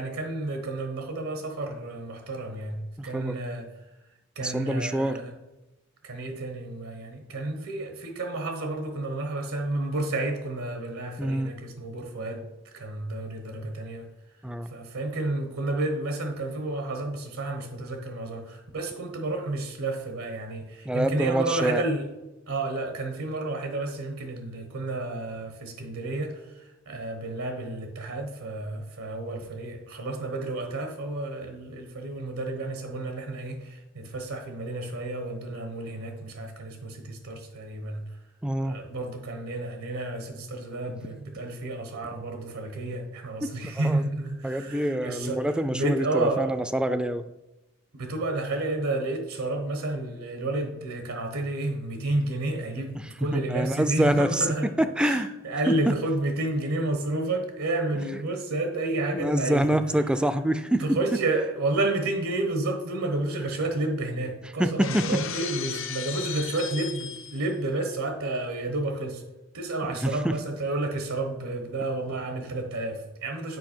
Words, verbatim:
يعني كان كنا بناخدها بقى سفر محترم يعني. يا كان خبر. اصلا كان ده مشوار. كان ايه تاني ما يعني، كان في في كام محافظة برضو كنا بنروحها، بس أنا من بورسعيد كنا بنلعب فريق امم. هناك اسمه بور فؤاد، كان دوري درجة تانية. اه. ف- فيمكن كنا ب- مثلا كان في محافظات، بس بصراحة مش متذكر معظمها، بس كنت بروح مش لف بقى يعني. على يمكن قد هي المرة الماتش الوحيدة يعني. ال... اه لا، كان في مرة واحدة بس يمكن اللي كنا في اسكندرية، آه، بنلعب الاتحاد. ف... فهو الفريق خلصنا بدري وقتها، فهو ال- الفريق والمدرب يعني سابونا اللي احنا ايه نتفسح في المدينة شوية، ودونا مول هناك مش عارف كان اسمه سيتي ستارز تقريبا. اه. آه، برضه كان لنا لنا سيتي ستارز ده ب- بيتقال فيه أسعار برضه فلكية، احنا اه. مصريين. الحاجات دي الش... المولات المشهورة دي بيت بتبقى فعلا اه أسعارها غالية أوي. بتبقى داخلي ايه ده، لقيت شراب مثلا الولد كان عاطيلي ايه ميتين جنيه اجيب كل اللي نفسي فيه. هنزه نفسي. قال لي خد ميتين جنيه مصروفك اعمل، بص هات اي حاجه انت نزه عايزها. نفسك يا صاحبي. تخش، والله ال ميتين جنيه بالظبط دول ما جابوش غير شويه لب هناك، قسما بربي مش ما جابوش غير شويه لب لب بس، وحتى يا دوبك خلص. تسأل على الشراب مثلا تلاقي يقول لك الشراب ده والله عامل تلات آلاف، يا عم ده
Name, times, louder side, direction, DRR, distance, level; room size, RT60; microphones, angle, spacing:
voice 1, 0.0-3.7 4.4-5.3 6.0-12.4 12.7-14.1 14.7-22.1 22.5-26.4 26.9-38.0 38.6-45.4 45.7-46.5 48.0-54.7 55.0-59.8 60.8-69.2 69.5-73.6, right 2 dB, 80° right, 5 dB, 1.1 m, -31 dB
voice 2, 3.0-3.3 4.4-5.2 11.2-11.5 14.4-14.7 20.9-21.8 38.4-38.8 43.4-44.0 44.4-47.2 52.9-54.5 54.8-55.3 55.7-55.8 58.0-58.2 59.1-61.0 64.4-65.0 69.8-70.3, right 1 dB, 5° right, 11 dB, 0.3 m, -26 dB
Shatter, 64.8-67.6, left 9 dB, 60° left, 0.6 m, -35 dB
9.4 x 5.1 x 4.5 m, 0.99 s
head